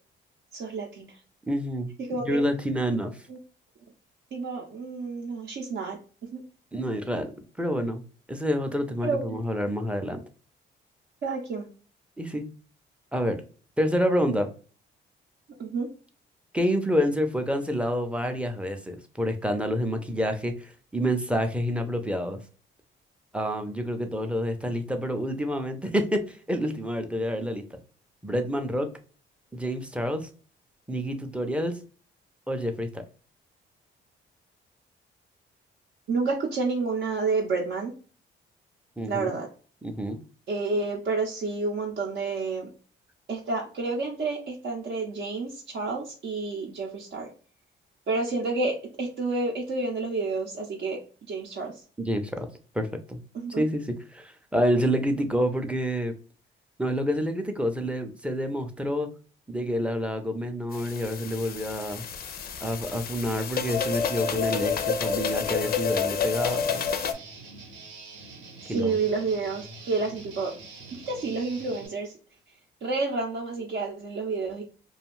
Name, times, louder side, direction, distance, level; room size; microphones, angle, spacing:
voice 1, 0.5-1.2 2.1-2.4 3.3-3.4 4.3-6.0 6.3-6.4 9.0-9.2 11.2-11.7 15.6-15.9 36.1-37.9 39.1-39.5 40.5-42.7 43.3-47.3 48.1-51.0 51.3-51.7 53.3-53.6 68.7-70.5 70.9-72.1 72.8-74.6, right 3 dB, 60° right, 0.6 m, -29 dB
voice 2, 1.5-1.9 2.2-3.1 6.7-7.3 7.6-8.0 8.3-10.2 12.2-12.5 13.1-13.4 13.8-14.5 16.5-22.4 23.3-27.8 28.2-28.9 29.5-30.3 30.9-31.8 32.5-33.0 39.0-39.3 39.8-40.2 52.0-52.5 52.7-53.2 53.6-56.1 56.8-59.1 59.5-62.0 62.6-66.8 68.7-69.0, equal, 5° right, 0.5 m, -28 dB
sound 1, 60.7-67.1, left 6 dB, 50° left, 0.5 m, -29 dB
Guitar, 66.5-71.9, right 3 dB, 85° right, 0.9 m, -45 dB
2.5 x 2.3 x 3.0 m
cardioid pair, 90°, 20 cm